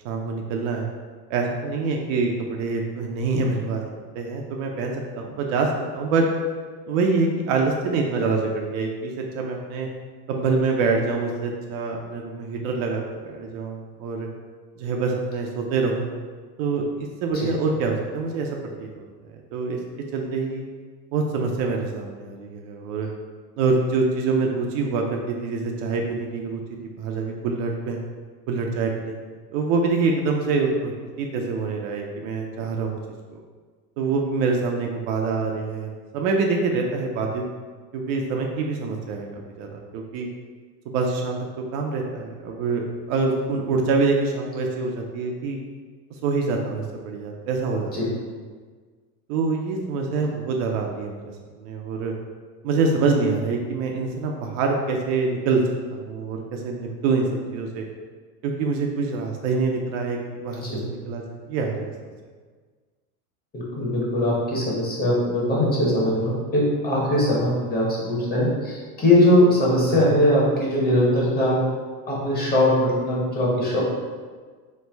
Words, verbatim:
शाम को निकलना है। ऐसा तो नहीं है कि कपड़े नहीं है मेरे पास, कपड़े हैं तो मैं पहन सकता हूँ, बस जा सकता हूँ बट वही है कि आलस से नहीं इतना ज़्यादा जकड़ गया है कि इससे अच्छा मैं अपने कंबल में बैठ जाऊँ, इससे अच्छा अपने रूम में हीटर लगा के बैठ जाऊँ और जो है बस अपने सोते रहूँ। तो इससे बढ़िया जी। और क्या हो सकता है, मुझे ऐसा प्रतीत होता है। तो इसके चलते ही बहुत समस्या मेरे सामने आ रही है और और जो चीज़ों में रुचि हुआ करती थी, जैसे चाय पीने की एक रुचि थी बाहर जाके कुल्हड़ में कुल्हड़ चाय पीने की, तो वो भी देखिए एकदम से प्रतीत ऐसे हो नहीं रहा है कि मैं चाह रहा हूँ उस चीज़ को। तो वो भी मेरे सामने एक बाधा आ रही है। समय भी देखिए रहता है बाधित, क्योंकि समय की भी समस्या है काफ़ी ज़्यादा, क्योंकि सुबह से शाम तक तो काम रहता है। अब अ, उ ऊर्जा भी देखिए शाम को ऐसी हो जाती है कि सो ही जाता हूँ इससे बढ़िया, ऐसा हो जाता जी। है मुझे। तो ये समस्याएँ बहुत ज़्यादा आ रही है मेरे सामने और मुझे समझ नहीं आ रहा है कि मैं इनसे ना बाहर कैसे निकल सकता हूँ और कैसे निपटूँ इन सब चीज़ों से? क्योंकि मुझे कुछ रास्ता ही नहीं दिख रहा है कि बाहर जी। कैसे निकला जाए? ये आ रही है समस्या। बिल्कुल, बिल्कुल, आपकी समस्या मैं बहुत अच्छे से समझ रहा हूँ। एक आखिरी सवाल मुझे आपसे पूछना है कि ये जो समस्या है आपकी जो निरंतरता, आपने शौक मतलब जो आपकी शौक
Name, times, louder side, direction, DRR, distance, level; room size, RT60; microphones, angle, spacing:
voice 1, 0.0-0.9 1.3-3.8 4.1-6.3 6.9-9.9 10.3-14.3 14.8-16.1 16.6-19.0 19.5-19.8 20.1-20.7 21.1-23.1 23.6-26.6 27.0-28.0 28.5-29.2 29.5-30.9 31.2-33.0 33.3-33.4 34.0-37.4 37.9-40.3 40.9-41.4 41.7-45.6 46.2-48.1 49.3-51.2 51.6-52.1 52.6-55.6 55.9-57.3 57.5-57.9 58.4-61.9 69.9-70.0, right 4 dB, 55° right, 1 dB, 0.5 m, -25 dB
voice 2, 63.5-71.6 72.1-73.8, left 1 dB, 20° left, -5 dB, 0.8 m, -21 dB
3.2 x 2.1 x 3.2 m, 1.5 s
supercardioid pair, 115°, 47 cm